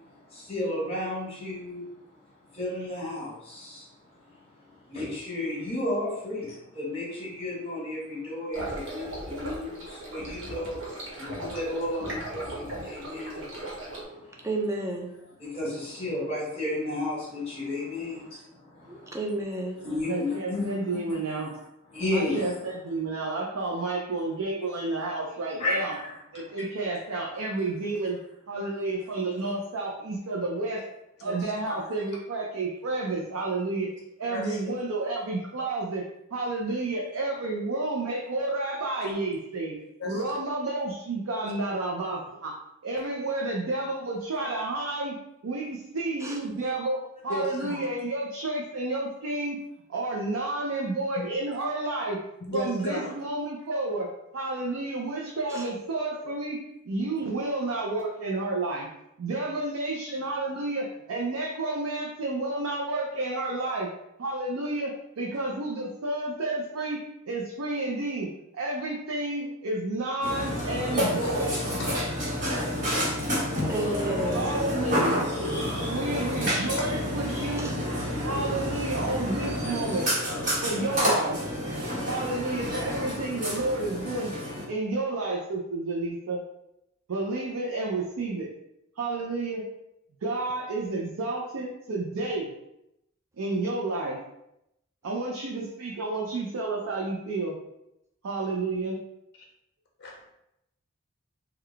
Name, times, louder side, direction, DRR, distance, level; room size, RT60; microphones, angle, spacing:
voice 1, 0.1-1.9 2.5-3.9 4.2-4.3 4.7-14.5 15.4-18.1 18.7-19.2 19.8-21.2 21.9-22.5 25.6-26.1 26.5-26.6, left 1 dB, 30° left, -6 dB, 1.4 m, -33 dB
sound 1, 8.5-14.0, right 1 dB, 65° right, 1.2 m, -37 dB
voice 2, 14.1-15.1 18.9-19.8 46.2-46.4 55.5-55.7 73.7-74.4 77.6-77.7, right 2 dB, 15° right, 1 dB, 0.4 m, -32 dB
voice 3, 20.0-21.5 22.1-25.9 26.3-28.2 28.5-30.8 31.2-33.9 34.2-36.0 36.3-39.8 40.0-42.5 42.8-45.2 45.4-49.6 49.9-52.2 52.5-54.1 54.3-56.6 56.9-58.9 59.2-63.9 64.2-67.0 67.3-68.3 68.5-71.6 74.3-75.4 75.9-77.7 78.2-80.1 80.6-81.4 82.1-84.3 84.7-86.4 87.1-88.5 89.0-89.6 90.2-92.5 93.4-94.2 95.0-97.6 98.2-98.9, right 2 dB, 85° right, -2 dB, 0.5 m, -30 dB
voice 4, 31.2-31.9 34.3-34.6 39.0-39.2 40.0-40.4 47.3-47.9 51.2-51.3 52.4-53.1 71.2-71.4 71.8-71.9 75.5-75.8 76.8-76.9 100.0-100.3, left 1 dB, 50° left, -1 dB, 0.5 m, -36 dB
Burping eructation, 70.2-84.6, equal, 40° right, 1.2 m, -29 dB
3.6 x 2.3 x 3.3 m, 0.84 s
head